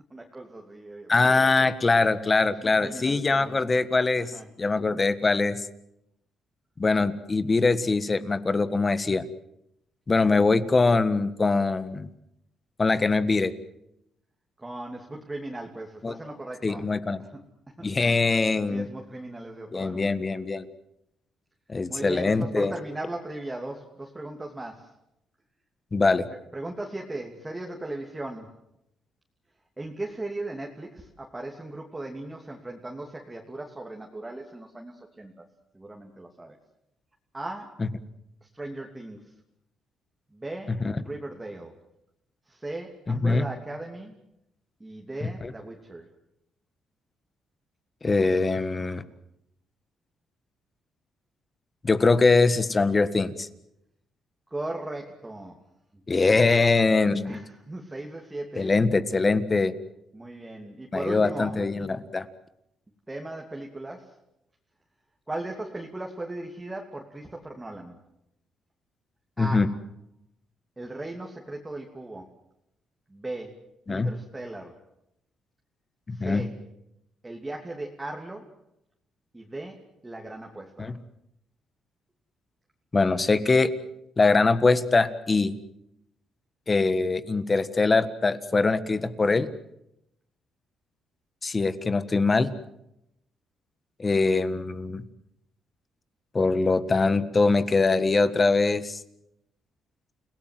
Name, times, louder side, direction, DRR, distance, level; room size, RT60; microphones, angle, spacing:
voice 1, 0.1-1.7 2.6-3.6 4.2-4.5 14.6-16.9 17.2-18.0 18.7-20.2 21.9-24.9 26.5-28.5 29.8-35.4 35.7-36.6 37.3-37.8 38.5-39.3 40.3-41.7 42.5-44.1 44.8-46.1 54.5-55.6 57.2-58.8 60.1-61.6 63.1-64.1 65.3-68.0 69.4-69.6 70.8-72.3 73.1-73.6 73.9-74.8 76.1-76.6 77.2-78.5 79.3-80.9, right 2 dB, 15° right, 1 dB, 2.9 m, -38 dB
voice 2, 1.1-5.6 6.8-9.2 10.1-12.1 12.8-13.5 16.0-16.1 16.6-17.2 17.8-18.9 19.7-20.7 21.7-22.7 25.9-26.3 37.8-37.9 40.7-40.9 43.1-43.5 45.2-45.5 48.0-49.0 51.8-53.5 56.1-57.4 58.6-59.7 60.9-62.3 69.4-69.7 73.9-74.1 76.1-76.4 80.8-80.9 82.9-83.7 84.2-85.5 86.7-89.5 91.4-92.5 94.0-95.0 96.3-99.0, left 3 dB, 30° left, 13 dB, 1.6 m, -23 dB
29.5 x 17.5 x 7.7 m, 0.81 s
cardioid pair, 90°, 0 cm